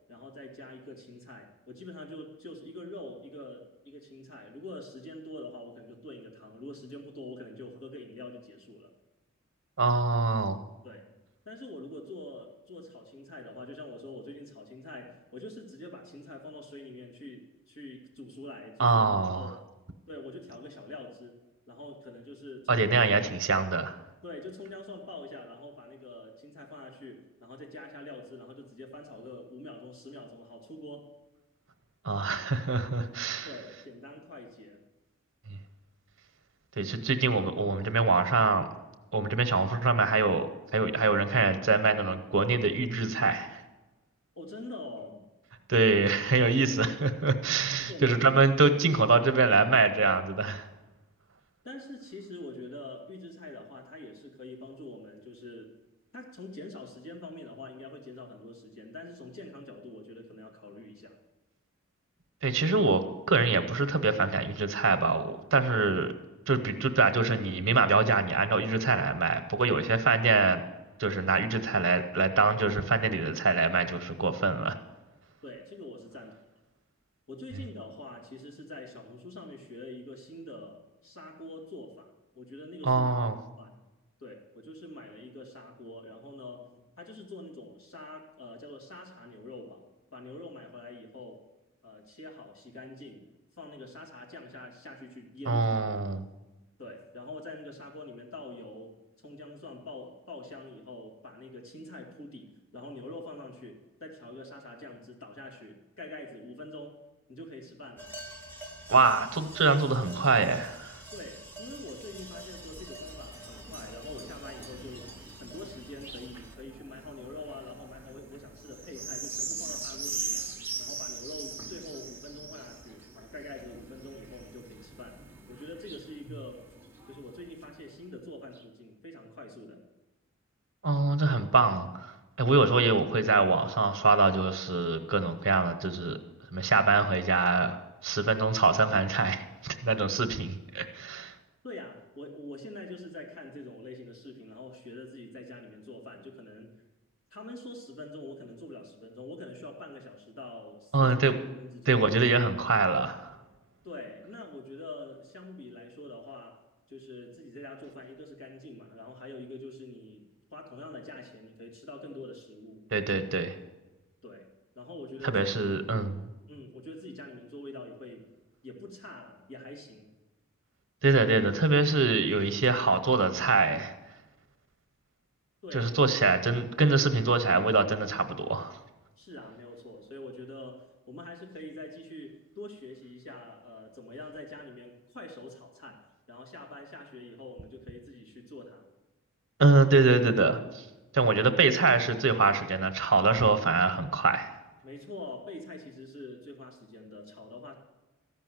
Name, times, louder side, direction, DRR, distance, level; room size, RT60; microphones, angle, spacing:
voice 1, 0.1-8.9 10.8-11.2 11.5-19.0 19.3-19.6 20.1-21.4 21.7-22.9 24.2-31.1 33.4-34.8 44.4-45.2 47.8-48.2 51.6-55.7 56.1-61.2 75.4-76.5 77.3-83.1 83.6-83.7 84.2-91.5 91.8-93.3 93.6-95.8 96.8-99.0 99.2-107.0 107.3-108.1 111.1-115.1 115.4-120.5 120.8-126.7 127.1-129.8 141.6-146.8 147.3-151.1 151.6-152.1 153.8-156.6 156.9-162.9 164.2-164.5 164.8-165.4 165.8-165.9 166.5-168.3 168.6-170.1 175.6-175.9 179.2-188.9 191.2-191.4 194.8-197.7, left 2 dB, 85° left, 1 dB, 2.2 m, -45 dB
voice 2, 9.8-10.6 18.8-19.5 22.7-24.0 32.0-33.5 36.8-38.7 39.1-40.5 40.7-43.6 45.7-50.7 62.4-66.1 66.5-70.6 71.0-74.8 82.8-83.4 95.5-96.3 108.9-111.0 130.8-132.1 132.4-136.2 136.5-141.3 150.9-151.3 151.9-153.3 162.9-163.6 165.2-166.3 171.0-173.9 175.7-178.8 189.6-190.8 191.1-194.5, right 4 dB, 65° right, 9 dB, 0.8 m, -25 dB
Flock of sheep, 108.0-116.6, right 1 dB, 10° left, 0.9 m, -47 dB
sound 1, 112.1-127.9 128.5-128.6, right 5 dB, 10° right, 0.7 m, -42 dB
13.5 x 5.5 x 7.6 m, 1.1 s
head